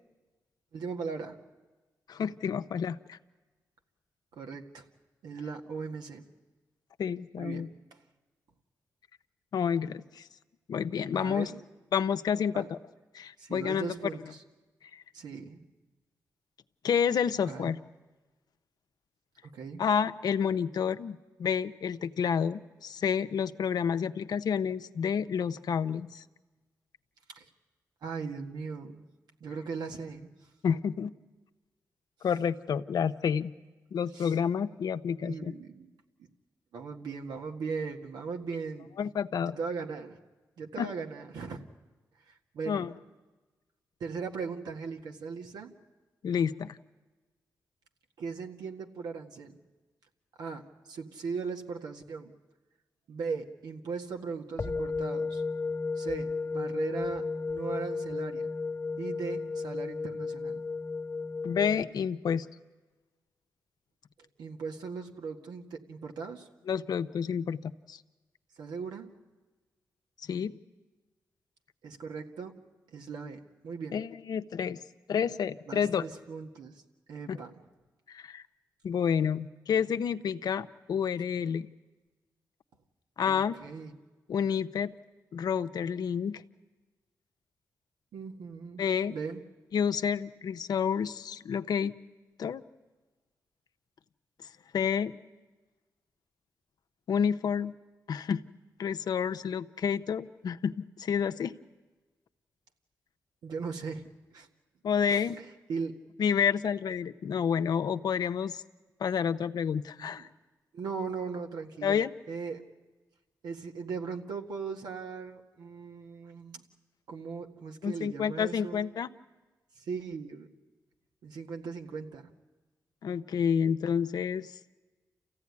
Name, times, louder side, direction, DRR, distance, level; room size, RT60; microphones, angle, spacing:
voice 1, 0.7-1.4 4.3-4.9 5.2-6.2 7.4-7.7 11.1-11.6 12.5-12.7 13.4-14.4 15.1-15.6 17.5-17.7 19.4-19.8 27.4-27.5 28.0-29.0 29.4-30.3 34.1-34.3 35.2-35.9 36.7-38.9 39.4-40.2 40.6-41.6 42.3-43.0 44.0-45.7 48.2-49.6 50.4-52.3 53.1-55.4 56.0-58.5 59.0-60.6 64.2-66.5 68.6-69.1 71.8-72.6 72.9-74.1 75.7-76.8 77.1-77.6 83.2-84.0 88.1-88.8 89.1-89.4 103.4-104.5 105.1-105.9 110.0-110.3 110.7-112.7 113.4-116.6 117.1-118.8 119.8-120.5 121.2-122.3, right 5 dB, 85° right, 2 dB, 1.8 m, -38 dB
voice 2, 2.1-3.2 7.0-7.7 9.5-10.2 10.7-11.5 11.9-12.8 13.1-13.9 14.9-15.0 16.8-17.8 19.8-26.2 30.6-31.1 32.2-33.5 33.9-35.5 39.0-39.6 40.8-40.9 42.7-42.9 46.2-46.8 61.4-62.5 66.7-68.0 70.3-70.6 73.9-74.8 75.1-76.0 77.3-77.4 78.1-78.4 78.8-81.7 83.2-83.6 84.3-84.9 85.3-86.4 88.8-89.2 89.7-91.9 92.4-92.6 94.7-95.1 97.1-97.8 98.1-98.4 98.8-101.5 104.8-105.4 106.2-108.6 109.0-110.3 111.8-112.1 117.8-119.1 123.0-124.5, left 7 dB, 75° left, 10 dB, 0.8 m, -29 dB
sound 1, 54.6-61.8, left 4 dB, 35° left, 1.4 m, -34 dB
28.5 x 15.5 x 9.7 m, 1.3 s
cardioid pair, 55°, 7 cm